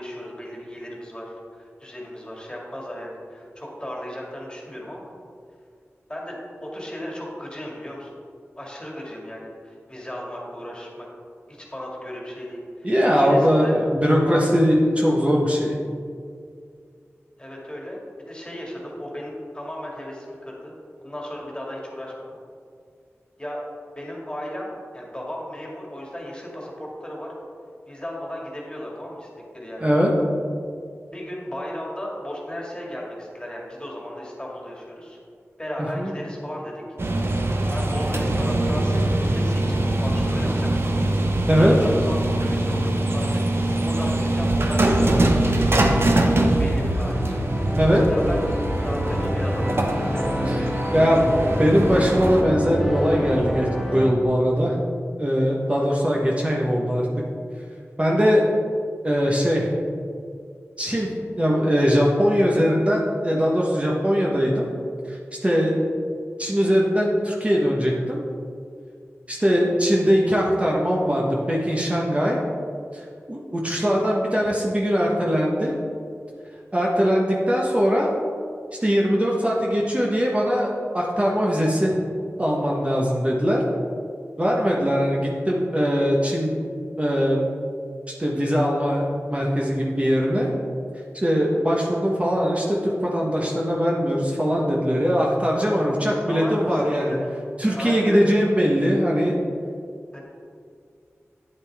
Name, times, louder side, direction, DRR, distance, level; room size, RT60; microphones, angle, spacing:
voice 1, 0.0-5.1 6.1-8.1 8.6-11.1 11.5-13.8 14.2-14.5 17.4-20.7 21.0-22.3 23.4-23.6 24.0-27.3 27.9-30.0 31.1-35.2 35.6-36.8 37.4-40.9 41.5-46.0 46.6-47.4 48.1-49.7 96.0-97.3 97.7-98.2 100.1-100.2, equal, 20° left, -3 dB, 2.1 m, -35 dB
voice 2, 12.8-15.7 29.8-30.1 35.8-36.1 41.5-41.7 47.8-48.0 50.4-54.7 55.2-57.1 58.0-58.4 59.0-59.7 60.8-61.1 61.4-64.7 65.1-65.7 66.4-68.2 69.3-72.4 72.9-75.8 76.7-78.1 78.8-81.9 82.4-83.6 84.4-86.5 87.0-87.4 88.2-90.5 91.1-97.1 97.6-99.4, equal, 25° right, -3 dB, 1.2 m, -21 dB
sound 1, 37.0-52.4, right 1 dB, 55° right, 1.0 m, -23 dB
sound 2, 43.9-54.1, equal, 5° right, 1.3 m, -28 dB
9.1 x 8.0 x 3.6 m, 2.3 s
wide cardioid pair, 55°, 5 cm